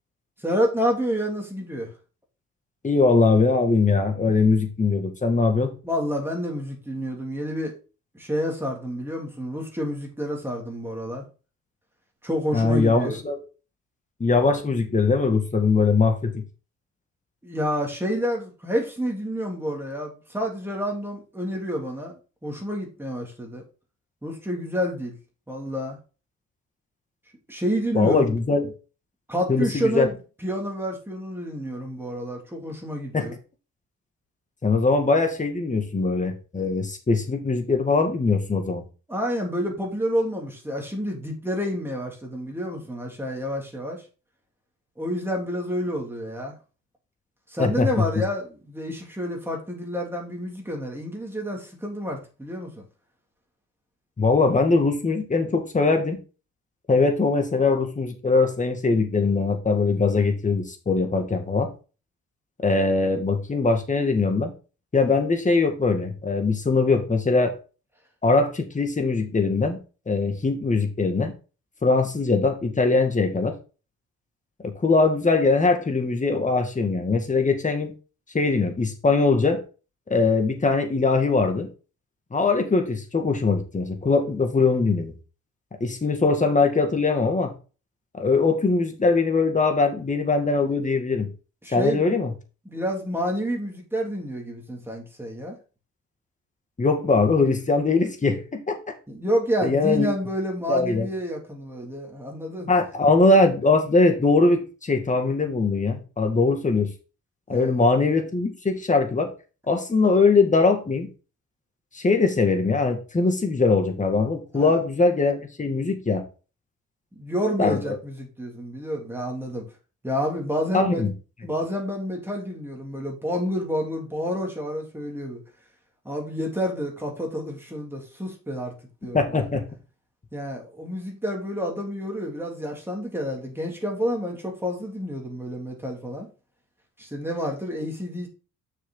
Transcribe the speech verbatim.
Serhat ne yapıyor ya? Nasıl gidiyor? İyi vallahi abi ne yapayım ya. Öyle müzik dinliyordum. Sen ne yapıyorsun? Vallahi ben de müzik dinliyordum. Yeni bir şeye sardım biliyor musun? Rusça müziklere sardım bu aralar. Çok Ha, hoşuma gidiyor. yavaş, yavaş müzikleri değil mi Rusların böyle mafyatik? Ya şeyler hepsini dinliyorum bu ara ya. Sadece random öneriyor bana. Hoşuma gitmeye başladı. Rusça güzel değil. Vallahi şeyi Vallahi dinliyorum. güzel. Tınısı güzel. Katyuşa'nın piyano versiyonunu dinliyorum bu aralar. Çok hoşuma gidiyor. Sen o zaman bayağı şey dinliyorsun böyle. E, spesifik müzikleri falan dinliyorsun o zaman. Aynen böyle popüler olmamıştı. Ya şimdi diplere inmeye başladım biliyor musun? Aşağıya yavaş yavaş. O yüzden biraz öyle oluyor ya. Sende ne var ya? Değişik şöyle farklı dillerden bir müzik öner. İngilizceden sıkıldım artık biliyor musun? Vallahi ben de Rus müziklerini çok severdim. Evet o mesela Rus müzikleri arasında en sevdiklerimden. Hatta böyle gaza getirirdi spor yaparken falan. E, bakayım başka ne dinliyorum ben? Ya bende şey yok böyle. E, bir sınır yok. Mesela Arapça kilise müziklerinden e, Hint müziklerine, Fransızcadan İtalyanca'ya kadar e, kulağa güzel gelen her türlü müziğe aşığım yani. Mesela geçen gün şey dinliyorum, İspanyolca e, bir tane ilahi vardı. Harika ötesi, çok hoşuma gitti mesela. Kulaklıkla full onu dinledim. Ha, ismini sorsam belki hatırlayamam ama ha, o, o tür müzikler beni böyle daha ben beni benden alıyor diyebilirim. Sende de Şey öyle mi? biraz manevi müzikler dinliyor gibisin sanki sen ya. Yok be abi, Hristiyan değiliz ki. Yok yani dinen böyle Genellikle maneviye yakın böyle anladın? Ha, anılar aslında evet doğru bir şey tahminde bulundun ya. Ha, doğru söylüyorsun. Yani öyle Evet. maneviyatı yüksek şarkılar. Aslında öyle daraltmayayım. Şey de severim ya. Yani tınısı güzel olacak abi. Anladın mı? Ha, Kulağa güzel gelen bir şey müzik ya. Ben yormayacak müzik diyorsun biliyorum ya anladım. Ya abi bazen me- tabii. bazen ben metal dinliyorum böyle bangır bangır bağıra çağıra söylüyor. Abi yeter de kapatalım şunu da sus be artık diyorum ya. Yani o müzikler böyle adamı yoruyor. Biraz yaşlandık herhalde. Gençken falan ben çok fazla dinliyordum böyle metal falan. İşte ne vardır? A C/D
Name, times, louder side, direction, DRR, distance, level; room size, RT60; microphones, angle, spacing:
voice 1, 0.4-1.9 5.8-7.7 8.1-11.2 12.2-13.2 17.4-22.1 22.4-23.6 24.2-25.1 25.5-26.0 27.5-28.3 29.3-30.2 30.4-33.4 39.1-44.0 45.0-46.5 47.5-52.8 91.6-92.1 92.6-95.6 99.1-102.7 107.5-107.7 114.5-114.8 117.1-119.7 120.0-121.0 121.4-125.4 126.0-128.7 129.0-129.4 130.3-136.3 137.0-138.3, equal, 5° right, 0 dB, 3.3 m, -29 dB
voice 2, 2.8-5.7 12.5-13.4 14.2-16.4 27.9-28.7 29.5-30.1 33.1-33.3 34.6-38.8 47.6-48.1 54.2-56.2 56.9-61.7 62.6-64.5 64.9-67.6 68.2-69.8 70.1-71.3 71.8-73.5 74.6-77.9 78.3-79.6 80.1-81.7 82.3-85.1 85.8-87.5 88.2-91.3 91.7-92.3 96.8-98.9 99.6-100.1 100.7-101.1 102.7-106.9 107.5-109.3 109.7-111.1 111.9-116.2 117.6-118.0 120.7-121.1 129.1-129.6, left 3 dB, 25° left, 5 dB, 2.1 m, -21 dB
6.6 x 6.6 x 3.9 m, 0.33 s
cardioid pair, 90°, 30 cm